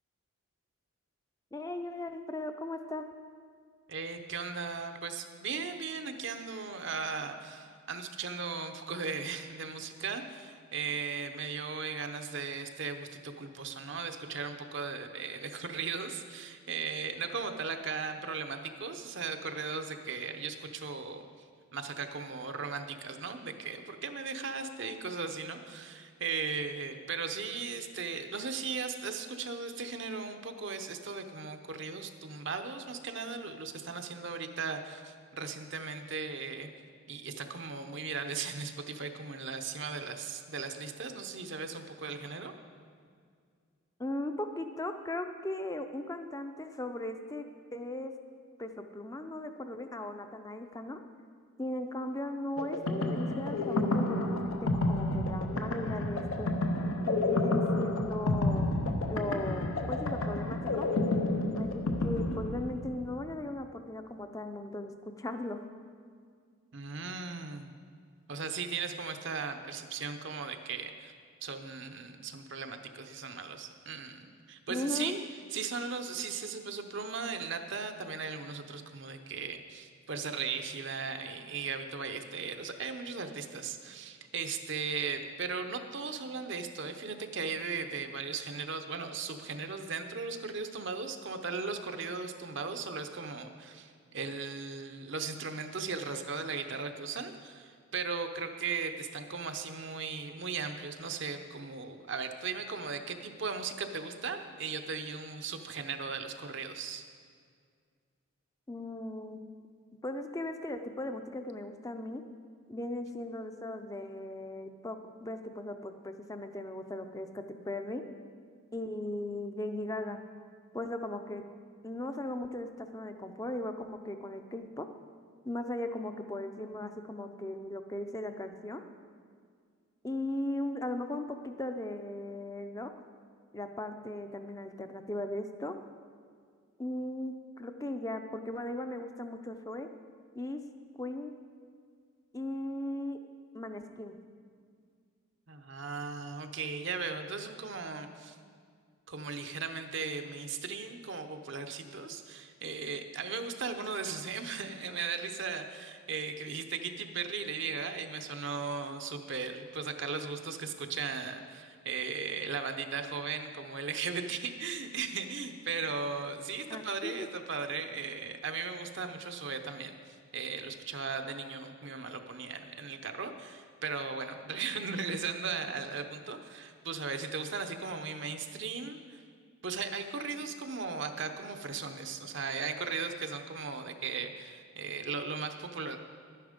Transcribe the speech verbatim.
Hey, hola Alfredo, ¿cómo estás? Eh, ¿qué onda? Pues bien, bien, aquí ando, ah, ando escuchando un poco de, de música. Eh, me dio hoy ganas de este gustito culposo, ¿no? De escuchar un poco de, de- de corridos. Eh, no como tal acá problemáticos, o sea, corridos de que yo escucho más acá como románticas, ¿no? De que, ¿por qué me dejaste? Y cosas así, ¿no? Eh, pero sí, este, no sé si has, has escuchado de este género un poco, es esto de como corridos tumbados, más que nada, lo- los que están haciendo ahorita recientemente, eh, y está como muy virales en Spotify, como en la cima de las, de las listas. No sé si sabes un poco del género. Un poquito, creo que un cantante sobre este es Peso Pluma, no recuerdo bien, ah, o Natanael Cano. Sin en cambio, no es que me dijeras ahorita directamente como de la manera de esto que viene siendo lo, pues sí, lo problemático. Así que pues realmente no le doy una oportunidad como tal al momento de escucharlo. Mm. O sea, sí tienes como esta percepción como de que son, son problemáticos y son malos. Mm. Pues sí, Ujú. sí son los, sí, sí es el Peso Pluma, el Nata, también hay algunos otros como de que Fuerza Régida y, y Gabito Ballesteros, o sea, hay muchos artistas. Este, pero no todos hablan de esto, ¿eh? Fíjate que hay de, de varios géneros, bueno, subgéneros dentro de los corridos tumbados, como tal los corridos tumbados solo es como el, los instrumentos y el rasgado de la guitarra que usan, pero creo que están como así muy, muy amplios, no sé, como, a ver, tú dime como de qué tipo de música te gusta y yo te di un subgénero de los corridos. Mm, pues es que ves que el tipo de música que me gusta a mí viene siendo esos de pop, ves que pues, pues precisamente me gusta lo que es Katy Perry y Lady Gaga. Pues lo como que no salgo mucho de esta zona de confort, igual como que con el K-pop, más allá como que por encima así como que lo que dice la canción y un- a lo mejor un poquito de rock, la parte también alternativa de esto. Y creo que ya, porque bueno, igual me gusta mucho Zoe, Kiss, Queen y Maneskin. Ah, ok, ya veo. Entonces son como, como ligeramente mainstream, como popularcitos. Eh, a mí me gusta alguno de esos, ¿eh? Me da risa eh, que dijiste Katy Perry y Lady Gaga y me sonó súper, pues acá los gustos que escucha eh, la bandita joven como L G B T. Pero sí, está padre, Así. está padre. Eh, a mí me gusta mucho Zoé también. Eh, lo escuchaba de niño, mi mamá lo ponía en, en el carro. Pero bueno, regresando a- al al punto, pues a ver, si te gustan así como muy mainstream. Pues hay, hay corridos como acá, como fresones. O sea, hay corridos que son como de que eh, lo, lo más popular.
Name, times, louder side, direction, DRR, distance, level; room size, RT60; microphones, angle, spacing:
voice 1, 1.5-3.1 44.0-47.4 47.7-48.1 48.6-51.0 51.6-56.5 57.0-58.7 59.1-60.9 61.5-64.9 65.2-65.6 74.7-75.1 108.7-109.4 110.0-112.2 112.7-118.0 118.7-120.2 120.7-121.4 121.8-124.9 125.4-128.8 130.0-132.9 133.5-135.8 136.8-139.9 140.3-140.6 141.0-141.3 142.3-143.2 143.5-144.2 166.7-167.3, left 1 dB, 15° left, 7 dB, 0.5 m, -38 dB
voice 2, 3.9-21.3 21.7-36.7 37.1-42.5 66.7-67.7 68.3-71.1 71.4-75.2 75.5-107.0 145.5-148.4 149.1-179.2 179.6-186.0, right 5 dB, 55° right, 7 dB, 0.7 m, -37 dB
sound 1, 52.6-63.1, left 2 dB, 85° left, 0.9 m, -30 dB
12.0 x 10.0 x 5.1 m, 2.1 s
head